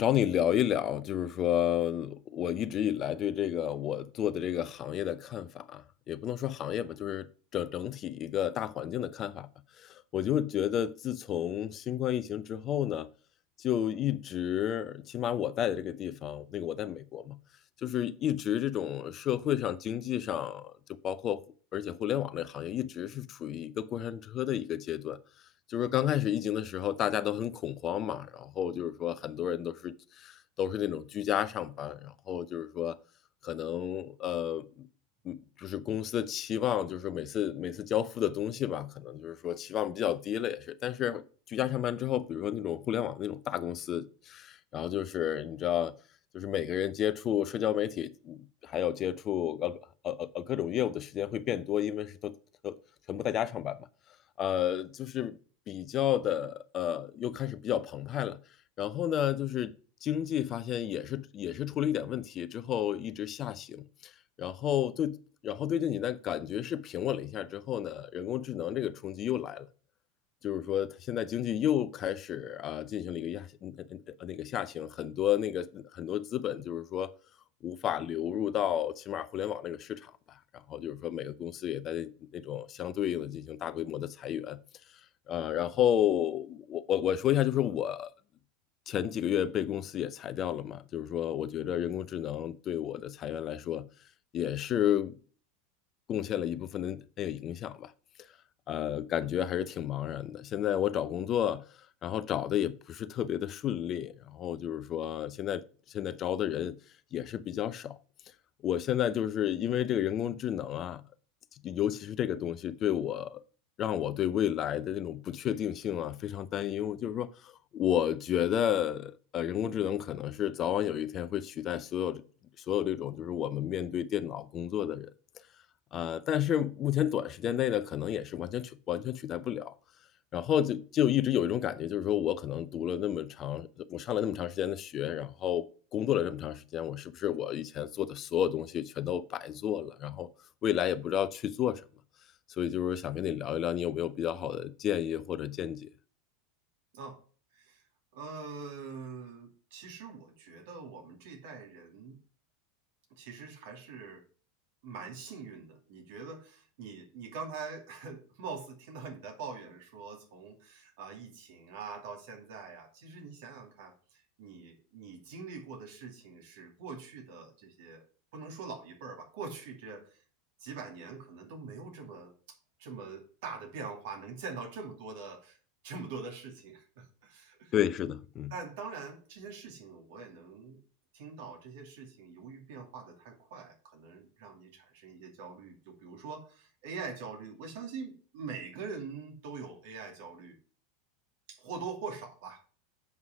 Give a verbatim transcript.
找你聊一聊，就是说我一直以来对这个我做的这个行业的看法，也不能说行业吧，就是整整体一个大环境的看法吧。我就觉得自从新冠疫情之后呢，就一直起码我在的这个地方，那个我在美国嘛，就是一直这种社会上、经济上，就包括互而且互联网这个行业一直是处于一个过山车的一个阶段。就是刚开始疫情的时候，大家都很恐慌嘛，然后就是说很多人都是都是那种居家上班，然后就是说可能呃嗯，就是公司的期望，就是每次每次交付的东西吧，可能就是说期望比较低了也是。但是居家上班之后，比如说那种互联网那种大公司，然后就是你知道，就是每个人接触社交媒体，嗯还有接触呃呃呃呃各种业务的时间会变多，因为是都都全部在家上班嘛。呃，就是比较的呃，又开始比较澎湃了。然后呢，就是经济发现也是也是出了一点问题，之后一直下行。然后对然后对这几年感觉是平稳了一下之后呢，人工智能这个冲击又来了。就是说它现在经济又开始啊进行了一个压嗯嗯嗯那个下行，很多那个很多资本就是说无法流入到起码互联网那个市场吧，然后就是说每个公司也在那种相对应的进行大规模的裁员。呃，然后我我我说一下，就是我前几个月被公司也裁掉了嘛，就是说我觉得人工智能对我的裁员来说也是贡献了一部分的那个影响吧。呃，感觉还是挺茫然的。现在我找工作，然后找的也不是特别的顺利，然后就是说现在现在招的人也是比较少。我现在就是因为这个人工智能啊，尤其是这个东西对我让我对未来的那种不确定性啊非常担忧。就是说，我觉得呃人工智能可能是早晚有一天会取代所有所有这种就是我们面对电脑工作的人。呃，但是目前短时间内呢，可能也是完全取完全取代不了。然后就就一直有一种感觉，就是说我可能读了那么长我上了那么长时间的学，然后工作了这么长时间，我是不是我以前做的所有东西全都白做了，然后未来也不知道去做什么。所以就是想跟你聊一聊，你有没有比较好的建议或者见解？啊，呃，其实我觉得我们这代人其实还是蛮幸运的。你觉得你你刚才貌似听到你在抱怨说从啊、疫情啊到现在呀、其实你想想看，你你经历过的事情是过去的这些不能说老一辈儿吧，过去这几百年可能都没有这么这么大的变化，能见到这么多的这么多的事情。对，是的，嗯。但当然这些事情我也能听到，这些事情由于变化的太快，可能让你产生一些焦虑。就比如说 A I 焦虑，我相信每个人都有 A I 焦虑，或多或少吧。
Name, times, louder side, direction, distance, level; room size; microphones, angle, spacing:
voice 1, 0.0-9.5 9.8-13.1 13.6-17.4 17.8-21.4 21.7-25.2 25.7-33.0 33.4-34.9 35.2-45.9 46.3-52.3 52.6-52.7 53.1-53.9 54.4-55.4 55.7-58.4 58.8-59.7 60.0-64.1 64.4-65.2 65.4-69.7 70.4-77.1 77.6-84.6 85.3-88.1 88.9-93.9 94.3-95.2 96.1-97.9 98.7-101.6 102.0-106.8 107.1-108.0 108.6-111.0 111.5-113.4 113.8-122.2 122.7-125.1 125.9-129.7 130.3-140.3 140.6-141.8 142.6-145.9 177.7-178.5, left 10 dB, 40° left, 0.7 m, -31 dB
voice 2, 147.5-147.8 148.1-152.2 153.1-154.2 154.8-168.0 168.3-170.2 170.6-175.6 175.8-177.7 178.5-180.8 181.1-190.6 191.5-192.6, right 5 dB, 65° right, 2.4 m, -44 dB
8.0 x 5.5 x 6.1 m
hypercardioid pair, 85°, 0 cm